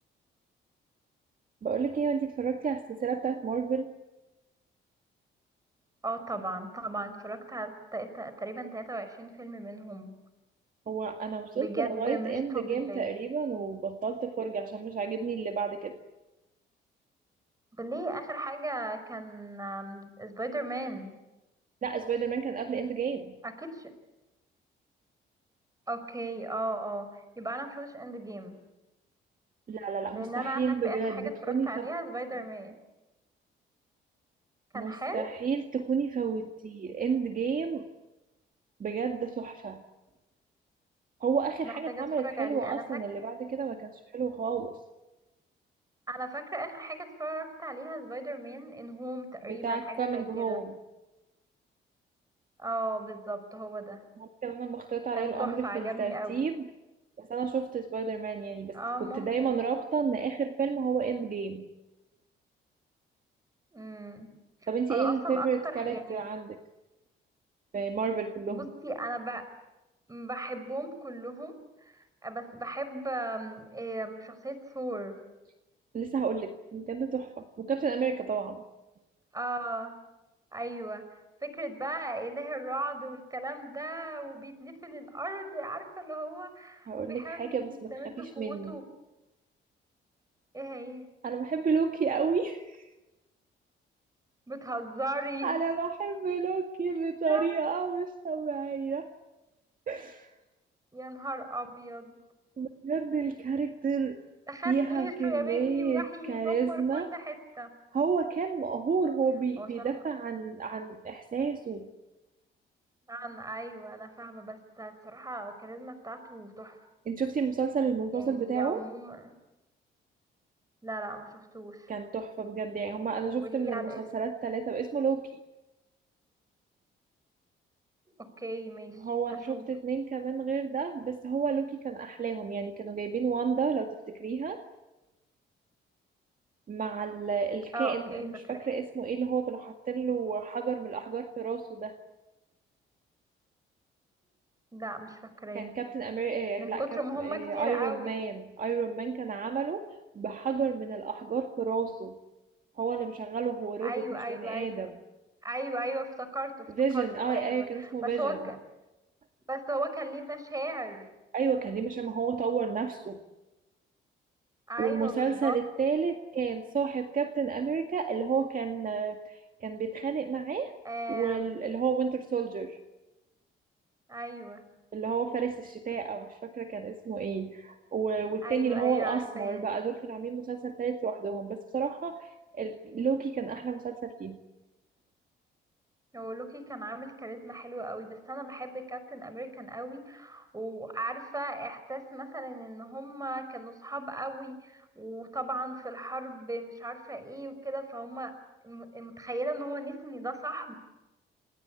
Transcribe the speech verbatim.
بقولك ايه، انتي اتفرجتي على السلسلة بتاعت مارفل؟ اه طبعا طبعا اتفرجت على ت- ت- تقريبا تلاتة وعشرين فيلم منهم. هو انا وصلت بجد لغاية مش اند جيم طبيعي. تقريبا وبطلت فرجة عشان مش عاجبني اللي بعد كده. ده ليه اخر حاجة كان آم، سبايدر مان. لا، سبايدر مان كان قبل اند جيم. اكيد ش... اوكي اه اه يبقى انا مشوش اند جيم. لا لا لا، لان انا عن مستحيل نفسي اخر حاجة بجد اتفرجت تكوني ف... عليها سبايدر مان. كان حلو. مستحيل تكوني فوتي اند جيم. بجد تحفة. هو اخر حاجة محتاجة اتعملت اتفرج عليه. حلوة انا اصلا، اللي فاكرة بعد كده ما كانش حلو خالص. انا فاكرة اخر حاجة اتفرجت عليها سبايدر مان ان هوم تقريبا بتاع حاجة زي كامينج كده. هوم. اه بالظبط هو ده. ممكن انا مختلط عليا كان الامر تحفة في عجبني قوي. الترتيب. بس انا شفت سبايدر مان يعني، بس اه كنت ممكن. دايما رابطه ان اخر فيلم هو اند جيم. امم طب انتي ايه انا اصلا الفيفوريت اكتر كاركتر يعني. عندك في مارفل كلهم؟ بصي انا ب- بحبهم كلهم. بس بحب آم، آم، شخصية ثور. لسه هقول لك بجد تحفه، وكابتن امريكا طبعا. اه ايوه. فكرة بقى اله الرعد والكلام ده وبيتدفن الارض عارفة اللي هو هقول لك حاجه وبيحاول بس ما يستمد تخافيش مني. قوته. ايه هي؟ انا بحب لوكي قوي. بتهزري؟ انا بحب لوكي بطريقه مش طبيعيه. يا نهار ابيض. بجد الكاركتر ده خد فيها جيشه يا بنتي وراح كميه يدمر كل كاريزما. حتة. هو كان مقهور، هو بي هو بيدافع صراحة عن عن احساسه. طبعا ايوه انا فاهمة بس الصراحة الكاريزما بتاعته تحفة. انت شفتي المسلسل المنفصل يعني بتاعه؟ عموما لا لا ما شفتوش. كان تحفة بجد يعني. هما انا شفت من قوليلي على الاسم. المسلسلات ثلاثة اسمه لوكي. اوكي ماشي هو انا شفت هشوفه. اتنين كمان غير ده، بس هو لوكي كان احلاهم يعني. كانوا جايبين واندا لو تفتكريها، مع ال- اه الكائن اوكي مش فاكرة فاكرة. اسمه ايه، اللي هو كانوا حاطين له حجر من الاحجار في راسه ده. لا مش كان فاكراه. كابتن امريكا، من لا كتر ما كابتن هما كتير ايرون قوي. مان ايرون مان كان عمله بحجر من الاحجار في راسه. هو اللي مشغله، هو روبوت ايوه مش ايوه بني ايوه. ادم. ايوه ايوه افتكرته فيجن، افتكرته اه ايوه ايوه. كان اسمه بس هو فيجن. ك... بس هو كان ليه مشاعر. ايوه كان ليه، مش ما هو طور نفسه. ايوه والمسلسل بالظبط. الثالث كان صاحب كابتن امريكا، اللي هو كان كان بيتخانق معاه، آه واللي هو وينتر سولجر، ايوه اللي هو فارس الشتاء او مش فاكره كان اسمه ايه. و- والتاني اللي ايوه هو ايوه الاسمر عارفاه. بقى، دول كانوا عاملين مسلسل ثالث لوحدهم. بس بصراحه ال- لوكي كان احلى مسلسل فيه. هو لوكي كان عامل كاريزما حلوة قوي بس انا بحب كابتن امريكان قوي. وعارفة احساس مثلا ان هما كانوا صحاب قوي. وطبعا في الحرب مش عارفة ايه وكده فهما م- متخيلة ان هو نسمي ده صاحبه.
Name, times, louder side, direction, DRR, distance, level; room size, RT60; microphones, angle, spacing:
voice 1, 1.6-3.9 10.9-16.0 21.8-23.4 29.7-31.9 34.7-37.9 38.8-39.8 41.2-44.8 49.5-50.8 54.2-56.7 57.2-61.7 64.7-66.6 67.7-68.7 75.9-78.6 86.9-88.8 91.2-92.9 95.4-99.1 99.9-100.3 102.6-104.2 104.7-107.1 107.9-111.9 117.1-118.9 121.9-125.4 129.0-134.6 136.7-142.0 145.5-149.9 150.1-152.2 152.8-154.9 156.8-158.4 161.3-163.2 164.8-170.7 171.1-172.8 174.9-184.4, right 5 dB, 45° right, 5 dB, 2.0 m, -31 dB
voice 2, 6.0-10.1 11.5-13.1 17.7-21.1 23.4-23.9 25.9-28.6 30.1-32.8 34.7-35.3 41.6-43.0 46.1-50.6 52.6-54.0 55.1-56.5 58.7-59.5 63.7-64.3 64.9-66.2 68.5-69.4 70.1-71.6 71.8-75.2 79.3-80.0 80.5-81.0 81.4-88.8 90.5-91.1 94.5-95.5 97.2-97.5 100.9-102.1 104.5-107.7 109.6-109.9 113.1-116.8 118.1-119.3 120.8-121.9 123.3-124.0 128.2-129.0 129.3-129.6 137.7-138.6 144.7-145.7 146.6-148.1 153.8-154.9 155.4-158.6 159.5-161.1 164.7-165.6 170.8-171.4 174.1-174.6 178.4-179.6 186.1-198.3 198.6-200.8, right 2 dB, 15° right, 10 dB, 5.5 m, -37 dB
28.0 x 21.5 x 8.6 m, 1.0 s
cardioid pair, 90°, 20 cm